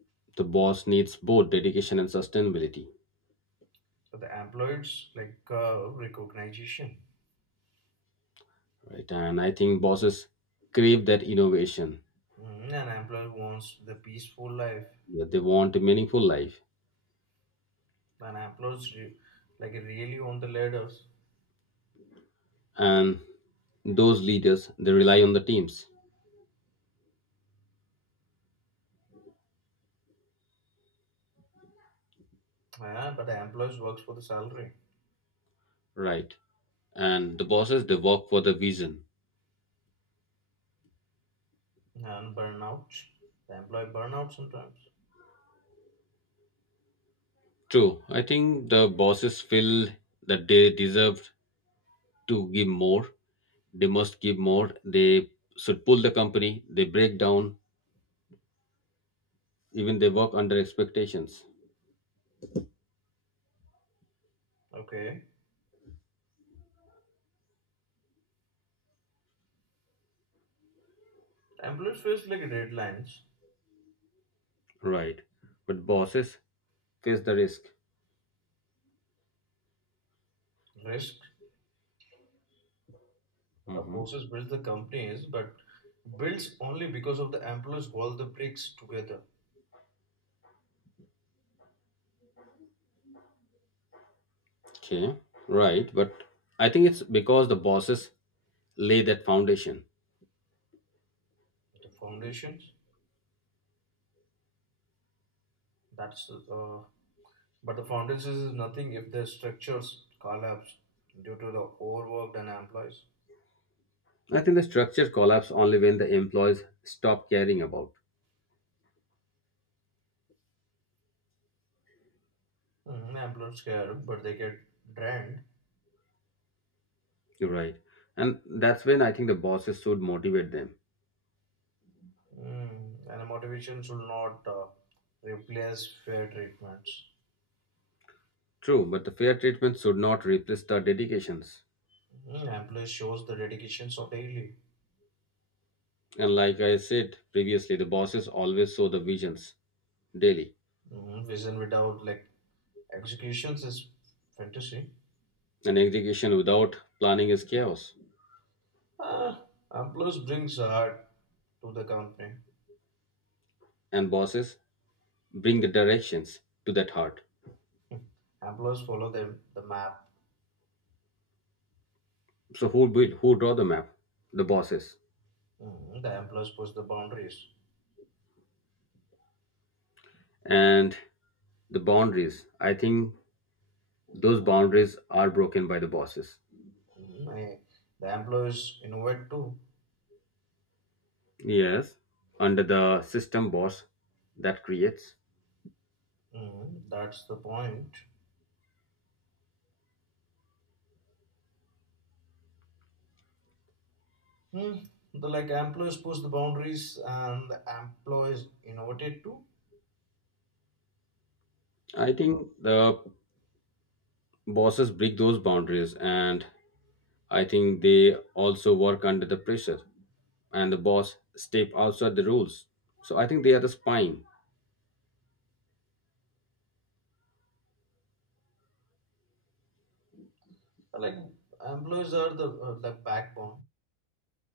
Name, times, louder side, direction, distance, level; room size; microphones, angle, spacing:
voice 1, 0.4-2.9 8.9-10.2 10.7-12.0 15.1-16.6 22.8-23.2 23.8-25.8 36.0-36.3 37.0-39.0 47.7-49.9 50.3-51.3 52.3-53.1 53.7-55.3 55.6-57.5 59.7-61.4 62.5-62.6 74.8-75.1 75.7-76.4 77.0-77.6 83.7-84.0 94.8-96.2 96.6-98.1 98.8-99.8 114.3-117.9 127.4-127.8 128.2-130.7 138.6-141.6 146.2-149.5 150.1-150.5 155.6-157.9 163.9-164.5 165.3-166.4 166.7-167.2 172.5-173.9 174.3-174.9 180.4-181.0 181.7-183.1 184.1-186.3 191.4-191.9 192.4-193.8 194.4-195.1 211.9-213.0 214.5-216.5 217.3-219.8 220.5-222.6 223.0-224.2, left 1 dB, 15° left, 0.6 m, -24 dB
voice 2, 4.1-7.0 12.4-14.9 18.2-21.0 32.7-34.7 41.9-43.1 43.5-44.7 64.7-65.3 71.6-73.2 80.8-81.3 83.7-89.2 102.0-102.7 106.0-106.9 107.6-110.8 111.1-113.0 122.9-125.4 132.3-134.7 135.2-137.1 142.1-144.5 150.9-152.3 152.9-153.9 154.4-155.0 159.0-161.1 161.6-162.4 167.9-168.0 168.4-170.1 175.6-177.5 187.0-187.6 188.0-189.6 196.3-198.0 204.5-209.5 230.9-233.6, right 3 dB, 45° right, 1.4 m, -35 dB
4.3 x 2.5 x 3.0 m
omnidirectional pair, 1.6 m